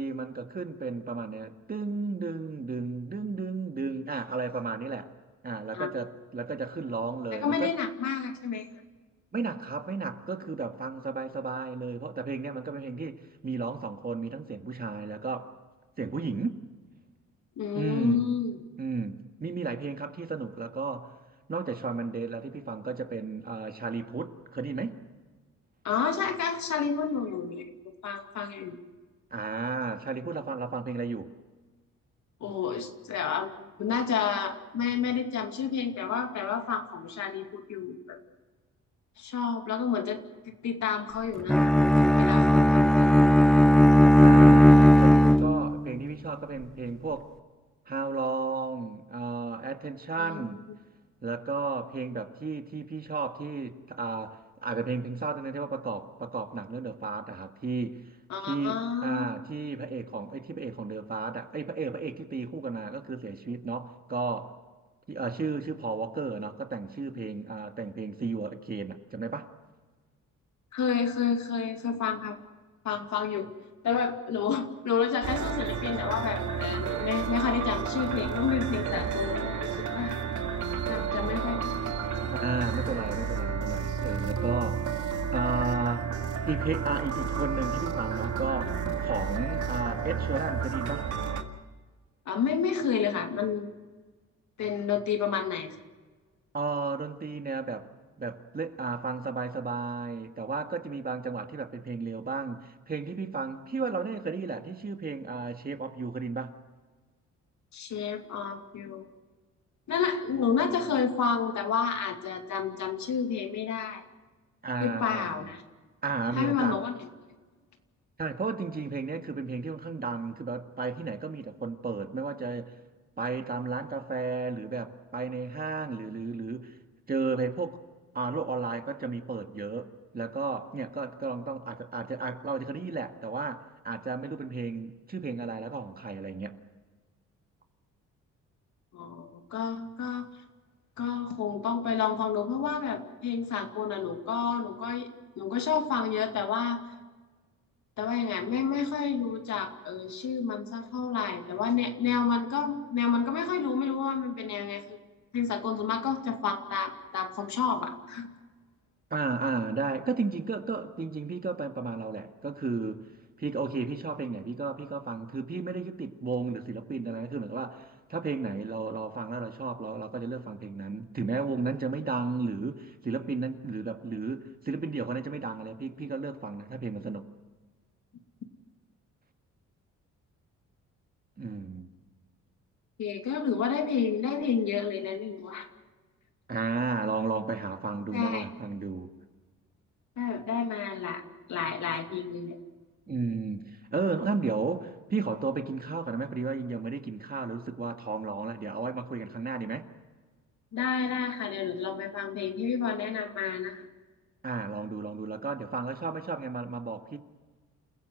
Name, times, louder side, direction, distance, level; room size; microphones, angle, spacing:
voice 1, 0.0-5.1 5.4-7.7 9.3-15.5 16.0-16.6 17.8-18.4 18.8-19.1 19.4-21.1 21.5-25.0 29.3-31.3 44.2-47.3 47.9-50.6 51.2-58.1 58.4-64.6 65.1-69.5 82.3-84.9 85.3-86.1 86.5-91.1 96.5-97.9 98.2-106.5 114.6-115.5 116.0-116.8 118.2-122.7 123.2-126.8 127.1-127.8 128.1-136.6 159.1-163.0 163.4-177.3 181.4-181.9 186.5-189.1 193.1-199.9 204.4-207.2, right 4 dB, 30° right, 1.8 m, -33 dB
voice 2, 7.3-8.7 17.6-18.6 25.8-27.7 28.0-28.8 32.4-33.5 33.8-38.2 39.2-40.2 40.6-41.9 42.1-43.2 58.3-59.3 70.7-72.4 72.8-73.5 73.8-80.2 80.9-81.8 92.3-93.7 94.6-95.7 107.7-109.1 109.9-114.0 114.8-115.6 116.4-117.0 138.9-140.2 141.0-145.1 145.4-146.8 148.0-155.0 155.3-158.3 183.0-185.7 188.1-188.4 190.2-191.2 191.5-192.6 200.7-203.9, left 7 dB, 70° left, 2.5 m, -30 dB
Bowed string instrument, 41.5-45.9, equal, ahead, 0.8 m, -17 dB
sound 1, 75.2-91.4, right 7 dB, 75° right, 2.1 m, -31 dB
28.5 x 15.5 x 7.9 m
cardioid pair, 90°, 30 cm